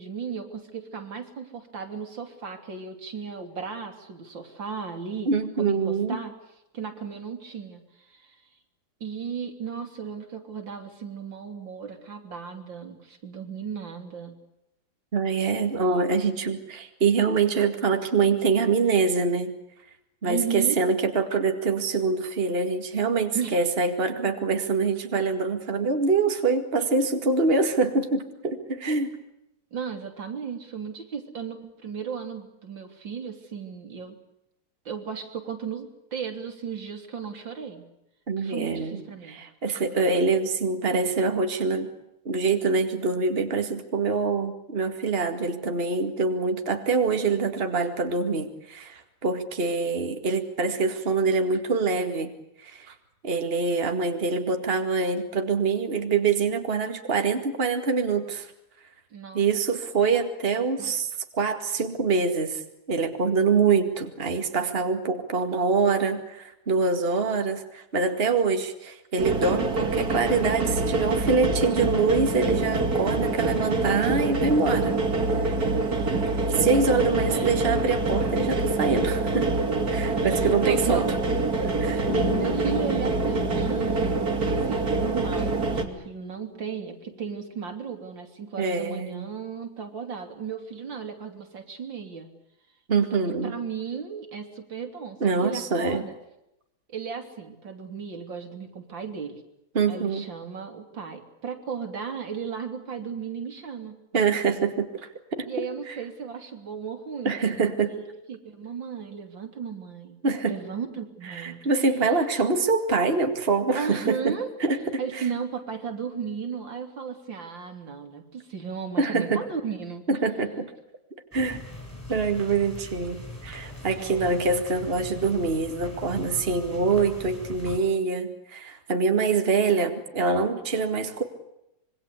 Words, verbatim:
de mim, eu conseguia ficar mais confortável no sofá, que aí eu tinha o braço do sofá ali, como Uhum. encostar, que na cama eu não tinha. E, nossa, eu lembro que eu acordava assim no mau humor, acabada, não conseguia dormir nada. Ai, é, ó, a gente. E realmente eu falo que mãe tem amnésia, né? Vai Uhum. esquecendo que é pra poder ter o segundo filho. A gente realmente esquece. Aí, na hora que vai conversando, a gente vai lembrando e fala: Meu Deus, foi, passei isso tudo mesmo. Não, exatamente, foi muito difícil. Eu, no primeiro ano do meu filho, assim, eu, eu acho que eu conto nos dedos, assim, os dias que eu não chorei. Que foi muito difícil pra mim. É, esse- ele, assim, parece a rotina do jeito, né, de dormir bem parecido com o meu, meu afilhado. Ele também deu muito. Até hoje ele dá trabalho para dormir. Porque ele parece que o sono dele é muito leve. Ele, a mãe dele botava ele para dormir, ele bebezinho ele acordava de quarenta em quarenta minutos. E isso Nossa. foi até uns quatro, cinco meses. Ele acordando muito. Aí eles passavam um pouco para uma hora, duas horas, mas até hoje ele dorme em qualquer claridade. Se tiver um filetinho de luz, ele já acorda, quer levantar e vai embora. Seis horas da manhã, se deixar abrir a porta, ele já tá saindo. Parece que não tem Não, sono. meu, o meu filho, ele até tem, assim, é normal que meu filho não tenha, porque tem uns que madrugam, né? Cinco horas da É. manhã, tá rodado. O meu filho não, ele acorda umas sete e meia. Então, pra Uhum. mim, é super bom. Só que ele Nossa, acorda, é. ele é assim, pra dormir, ele gosta de dormir com o pai dele. Aí ele Uhum. chama o pai. Pra acordar, ele larga o pai dormindo e me chama. E aí eu não sei se eu acho bom ou ruim, assim, porque ele fica, mamãe, levanta, mamãe. Levanta, mamãe. Tipo assim, vai lá, chama o seu pai, né, por favor. Aham. Aí ele disse, não, papai tá dormindo. Aí eu falo assim, ah, não, não é possível, mamãe também tá dormindo. Ai, que bonitinho. Aqui, na hora que as crianças gostam de dormir, eles acordam assim, oito, oito e meia. A minha mais velha, ela não tira mais cochilo.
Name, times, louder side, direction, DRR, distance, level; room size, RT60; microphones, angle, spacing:
voice 1, 0.0-5.3 5.6-6.3 6.7-8.4 9.0-14.4 15.8-15.9 20.2-20.8 23.3-23.6 29.7-34.2 34.9-37.8 38.4-39.4 59.1-59.4 60.8-60.9 77.3-77.6 80.2-81.1 82.1-84.2 84.5-92.3 93.0-96.1 96.9-99.4 99.9-104.0 105.5-110.2 110.4-111.6 113.8-114.5 115.0-120.0 124.0-124.4, right 6 dB, 70° right, 7 dB, 3.8 m, -35 dB
voice 2, 5.3-6.2 15.1-19.6 20.2-29.1 38.3-39.0 39.3-41.9 42.3-52.3 52.6-52.9 53.2-58.5 59.3-62.6 62.9-75.0 76.6-79.5 79.9-81.0 81.6-82.1 88.6-89.3 92.9-93.5 95.2-96.0 99.7-100.3 104.1-105.5 107.2-107.9 110.2-110.5 111.3-114.4 114.6-115.2 119.0-119.4 120.1-120.7 121.3-121.6 122.1-131.2, right 4 dB, 30° right, 6 dB, 2.3 m, -25 dB
sound 1, 69.2-85.8, right 3 dB, 50° right, 3.4 m, -25 dB
sound 2, 82.1-87.8, left 5 dB, 80° left, 3.1 m, -38 dB
sound 3, 121.3-127.8, left 1 dB, 5° left, 6.6 m, -41 dB
26.5 x 23.5 x 8.3 m, 0.87 s
omnidirectional pair, 2.1 m